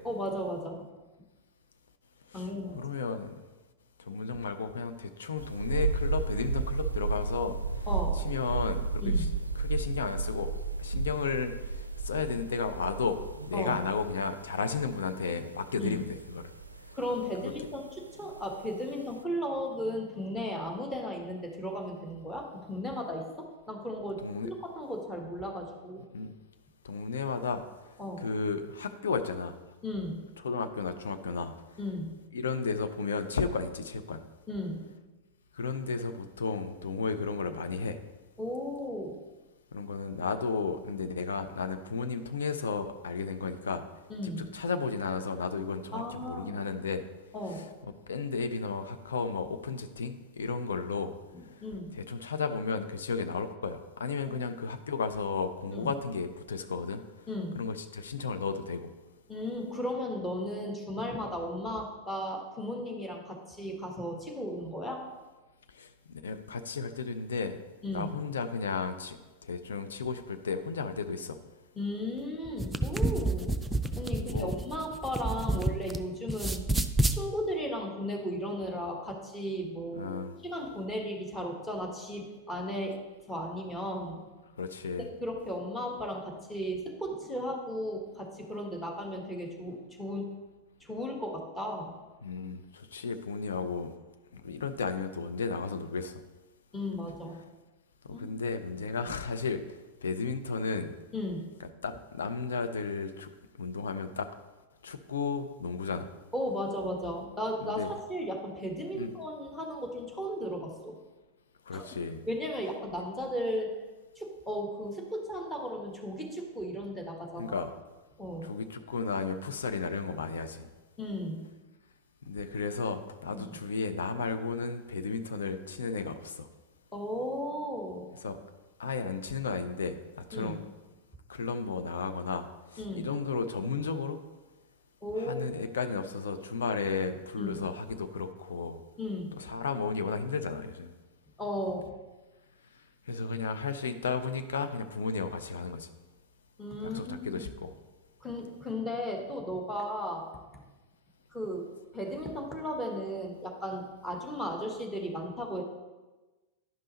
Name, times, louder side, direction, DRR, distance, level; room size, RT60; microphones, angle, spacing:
voice 1, 0.0-0.8 2.3-2.8 7.9-8.2 9.0-9.3 13.5-13.8 15.8-16.0 16.9-26.0 28.0-28.3 29.8-30.2 31.8-32.1 34.5-34.9 38.4-39.2 44.1-44.6 45.9-46.6 47.3-47.7 51.3-52.0 54.3-54.5 55.7-55.9 57.3-57.6 59.3-65.1 67.8-68.1 71.7-73.5 74.0-76.7 77.1-80.1 80.4-82.9 83.3-84.2 85.1-90.3 90.8-91.9 96.7-97.4 98.1-98.3 99.0-99.1 101.1-101.5 106.3-110.9 111.7-111.9 112.3-113.7 114.2-117.6 118.2-118.5 121.0-121.5 123.3-123.6 126.9-128.1 130.3-130.6 132.8-133.1 135.0-135.5 137.4-137.6 139.0-139.4 141.4-141.9 146.6-147.4 148.2-150.3 151.3-151.7 151.9-155.6, equal, 10° left, 1 dB, 1.4 m, -35 dB
voice 2, 2.8-3.3 4.0-7.9 8.2-9.3 9.5-10.5 10.8-13.2 13.5-16.5 17.4-17.5 24.2-24.5 26.1-26.3 26.8-27.6 28.2-29.5 30.4-31.5 32.3-34.2 35.5-38.0 39.7-43.8 44.2-47.0 47.5-47.6 48.1-51.1 51.9-57.0 57.6-58.9 65.7-67.6 67.9-71.4 74.1-74.5 75.5-75.6 80.0-80.3 84.6-85.1 92.2-93.9 94.3-96.2 98.0-99.6 100.0-101.0 101.8-103.3 103.6-104.3 104.8-106.1 107.6-107.9 108.9-109.1 111.7-112.2 117.4-117.7 118.4-120.7 122.3-126.5 128.2-128.4 128.8-130.6 131.3-134.2 135.2-138.8 139.4-140.9 143.1-145.9 146.8-147.7, left 5 dB, 70° left, 9 dB, 0.5 m, -33 dB
sound 1, 5.4-19.2, right 4 dB, 85° right, 0.4 m, -33 dB
sound 2, 72.5-76.0 76.3-77.2, right 1 dB, 5° right, 0.4 m, -29 dB
10.5 x 5.5 x 4.1 m, 1.2 s
figure-of-eight pair, 90°, 0 cm